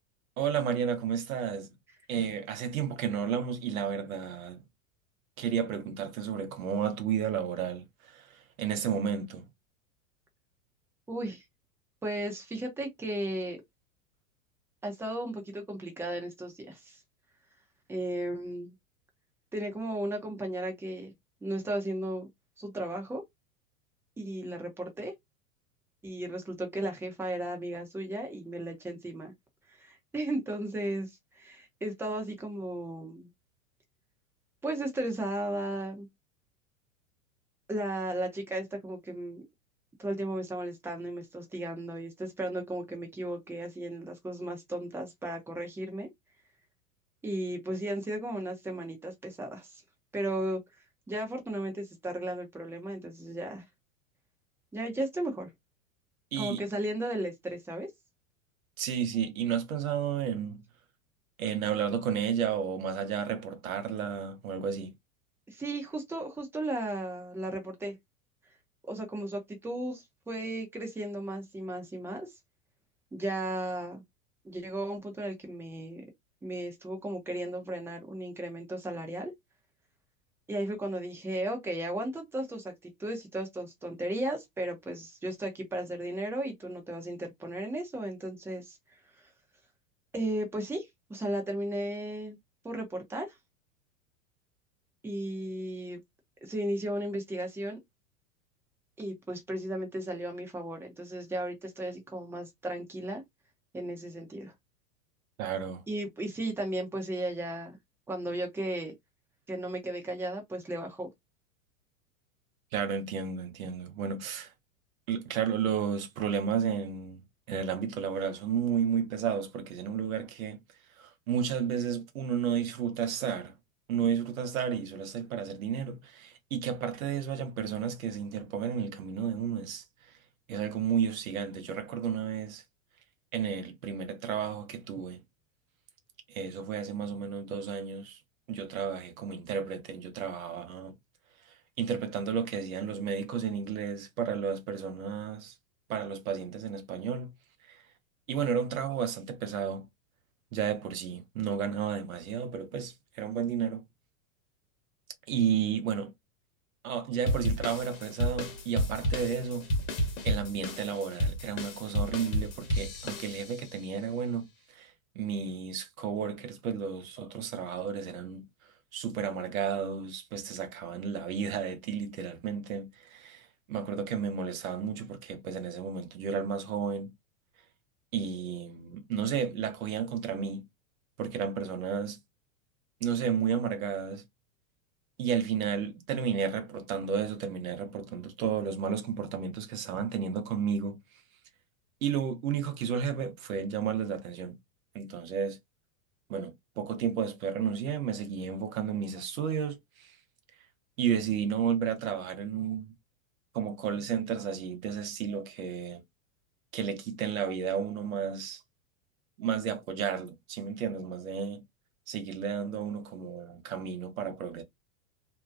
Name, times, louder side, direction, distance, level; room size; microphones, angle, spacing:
voice 1, 0.4-1.7 2.1-4.6 5.4-9.4 56.3-56.6 58.8-60.6 61.4-64.9 105.4-105.8 112.7-114.5 115.1-117.2 117.5-120.6 121.0-123.5 123.9-129.8 130.5-132.6 133.3-135.2 136.3-138.2 138.5-140.9 141.8-145.5 145.9-147.3 147.7-147.8 148.3-149.8 150.5-153.8 155.3-156.1 156.8-159.7 160.2-168.4 168.9-177.1 178.1-180.6 181.2-182.2 183.0-184.2 185.2-191.0 192.0-194.6 194.9-195.6 196.3-200.1 201.0-202.9 203.5-206.0 206.7-208.6 209.4-211.6 212.1-214.6, right 7 dB, 85° right, 0.8 m, -32 dB
voice 2, 11.1-11.4 12.0-13.6 14.8-17.0 17.9-18.7 19.5-21.1 21.4-22.3 22.6-23.2 24.2-25.1 26.0-29.3 29.8-33.3 34.6-36.1 37.7-39.4 40.0-46.1 47.2-49.8 50.1-50.6 51.1-53.6 54.7-55.5 56.4-57.9 65.5-68.0 68.9-72.3 73.1-74.0 74.4-76.0 76.4-79.3 80.5-88.8 90.1-92.4 92.6-93.3 95.0-96.0 96.4-97.8 99.0-103.2 103.7-104.5 105.9-107.8 108.1-108.9 109.5-111.1, right 1 dB, 5° right, 0.7 m, -35 dB
sound 1, 157.3-163.7, equal, 80° left, 1.1 m, -31 dB
2.8 x 2.3 x 2.3 m
hypercardioid pair, 125°, 41 cm